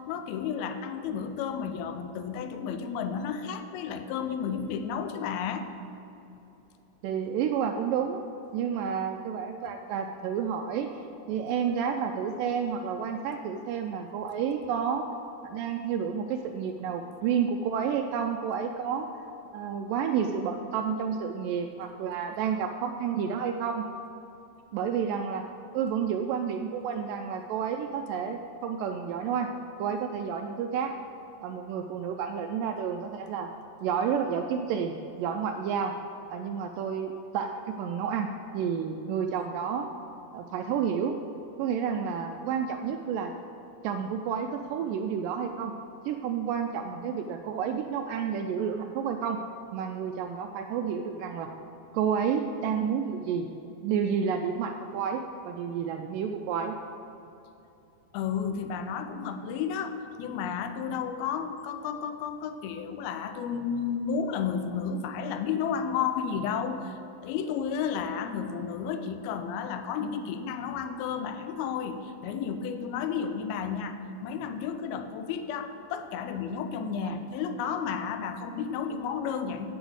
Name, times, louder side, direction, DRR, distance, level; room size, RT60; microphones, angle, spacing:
voice 1, 0.1-5.7 58.1-79.7, left 7 dB, 85° left, 8 dB, 2.6 m, -32 dB
voice 2, 7.0-8.3 8.5-10.9 11.3-15.1 15.4-19.1 19.5-23.9 24.7-25.4 25.7-29.5 29.8-30.9 31.4-33.5 33.8-35.9 36.3-38.3 38.5-39.9 40.3-41.2 41.6-43.3 43.8-45.7 46.1-49.4 49.7-51.5 51.9-53.5 53.8-56.8 77.0-77.2, right 7 dB, 85° right, 5 dB, 2.0 m, -30 dB
8.1 x 7.8 x 7.9 m, 2.9 s
omnidirectional pair, 4.3 m